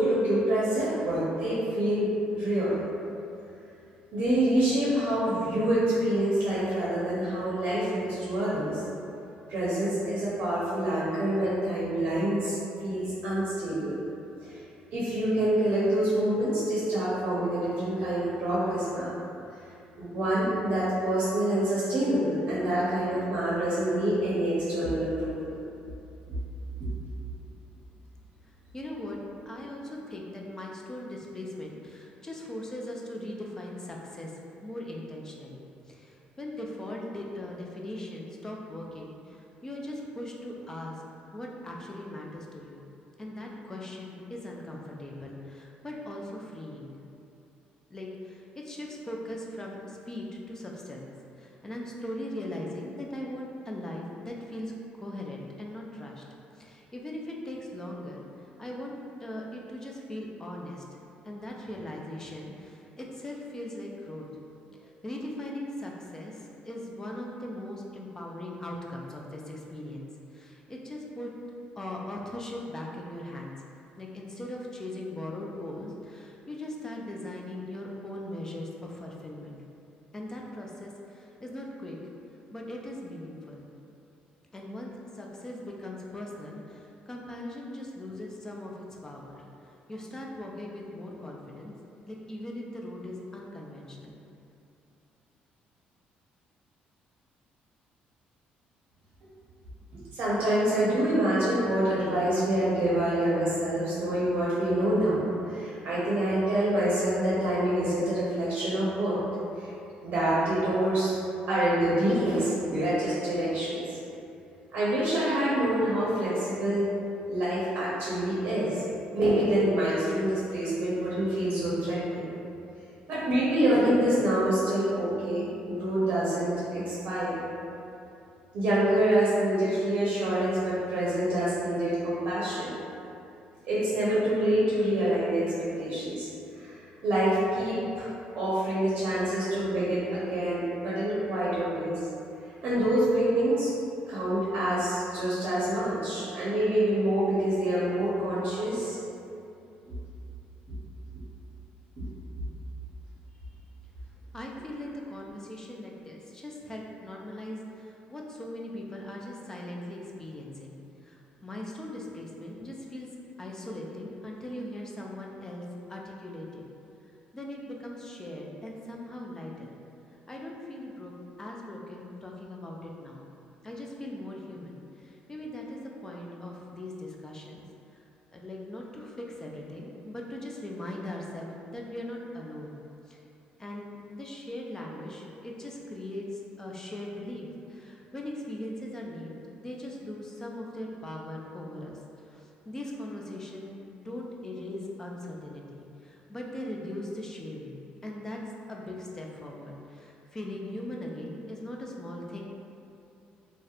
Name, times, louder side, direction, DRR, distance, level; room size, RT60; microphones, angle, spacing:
voice 1, 0.0-2.8 4.1-8.8 9.5-14.0 14.4-14.6 14.9-19.1 20.0-25.5 26.8-26.9 100.1-105.2 105.5-109.2 109.6-109.7 110.0-111.1 111.5-114.0 114.7-116.8 117.3-118.8 119.1-122.2 123.1-127.4 128.5-132.7 133.7-136.3 136.6-142.0 142.6-143.7 144.1-149.0 152.0-152.1, right 1 dB, 60° right, -8 dB, 0.6 m, -26 dB
voice 2, 28.7-29.2 29.5-34.3 34.6-41.0 41.3-42.8 43.2-47.0 47.9-51.1 51.4-54.7 55.0-56.2 56.6-61.0 61.2-64.3 64.7-71.3 71.8-73.5 74.0-79.6 80.1-82.0 82.5-83.7 84.5-89.4 89.9-91.7 92.0-94.2 154.3-163.1 163.4-166.6 167.3-169.8 170.3-171.1 171.4-173.3 173.6-177.7 177.9-178.0 178.3-183.2 183.6-192.0 192.3-197.7 198.0-198.4 198.7-202.4, left 1 dB, 15° left, -2 dB, 0.3 m, -40 dB
2.8 x 2.0 x 2.3 m, 2.7 s
cardioid pair, 110°, 3 cm